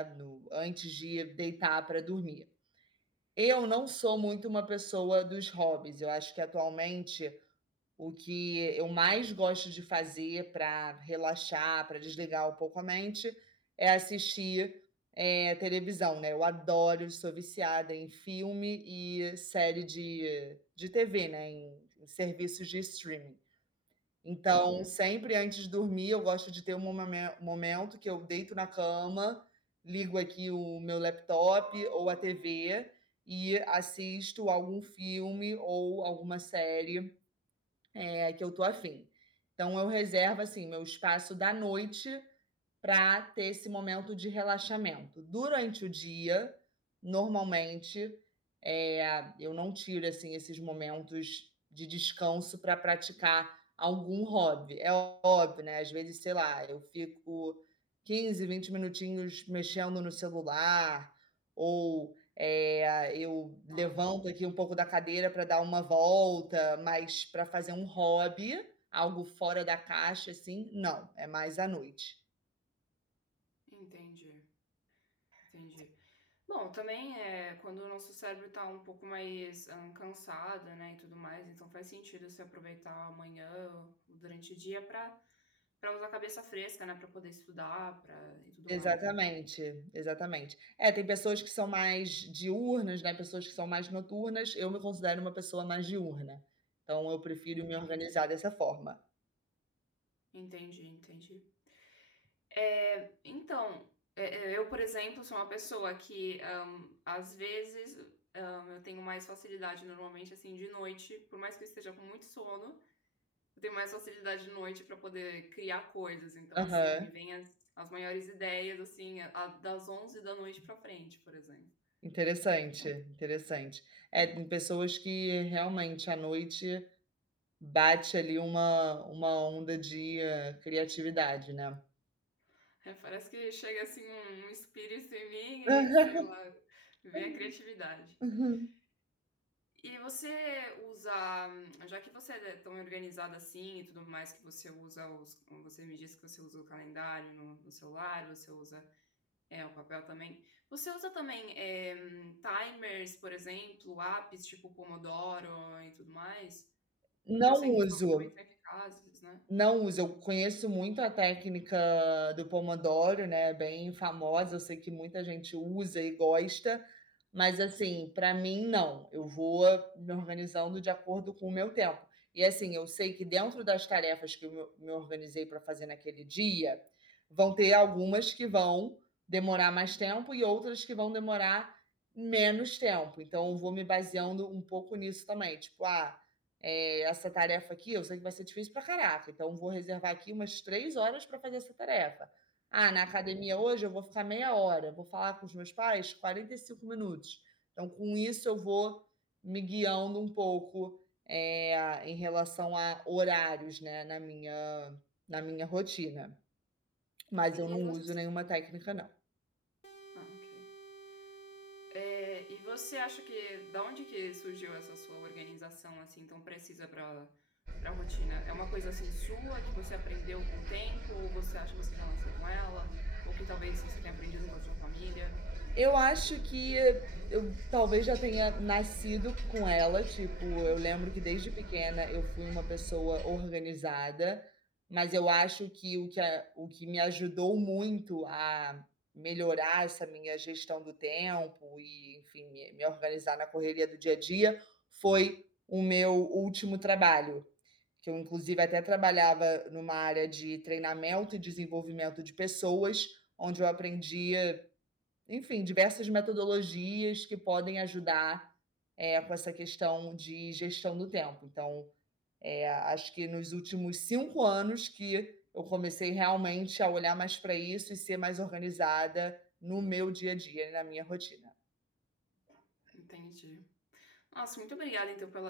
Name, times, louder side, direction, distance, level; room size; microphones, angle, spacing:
voice 1, 0.0-2.4 3.4-7.4 8.0-13.3 13.8-14.8 15.2-21.8 22.2-23.3 24.2-29.4 29.9-32.9 33.3-37.1 37.9-39.0 39.6-42.3 42.8-46.5 47.0-48.2 48.6-51.4 51.8-57.6 58.1-61.1 61.6-68.7 68.9-72.1 88.7-96.4 96.9-99.0 116.6-117.1 122.0-126.8 127.6-131.8 135.7-136.3 137.1-137.4 138.2-138.7 157.3-158.3 159.5-167.0 167.3-172.0 172.4-176.8 177.3-178.9 179.3-181.8 182.2-186.2 186.6-192.1 192.7-197.4 197.8-199.0 199.4-201.0 201.3-205.0 205.3-206.3 207.3-209.1 225.7-234.5 234.9-238.8 239.2-244.6 245.0-245.4 245.7-247.4 248.0-253.1 253.4-254.6 255.3-258.5 259.0-261.9 262.4-271.4, right 2 dB, 25° right, 0.8 m, -33 dB
voice 2, 73.7-74.4 75.5-76.2 76.5-85.1 85.8-89.0 97.6-98.2 100.3-101.4 101.7-102.2 102.5-103.8 104.2-108.1 108.3-112.8 113.6-117.4 117.8-121.7 124.3-124.4 132.6-138.1 139.8-148.8 149.5-156.6 157.5-157.6 158.1-158.3 158.6-159.4 167.8-168.0 193.3-193.6 207.6-208.0 210.1-210.6 211.9-217.3 217.8-225.4 231.5-231.9 272.9-273.7 273.9-275.4, equal, 70° left, 3.3 m, -43 dB
sound 1, 209.8-215.6, right 4 dB, 35° left, 1.9 m, -52 dB
sound 2, 217.7-233.4, right 1 dB, 50° right, 1.9 m, -39 dB
17.0 x 10.5 x 3.6 m
head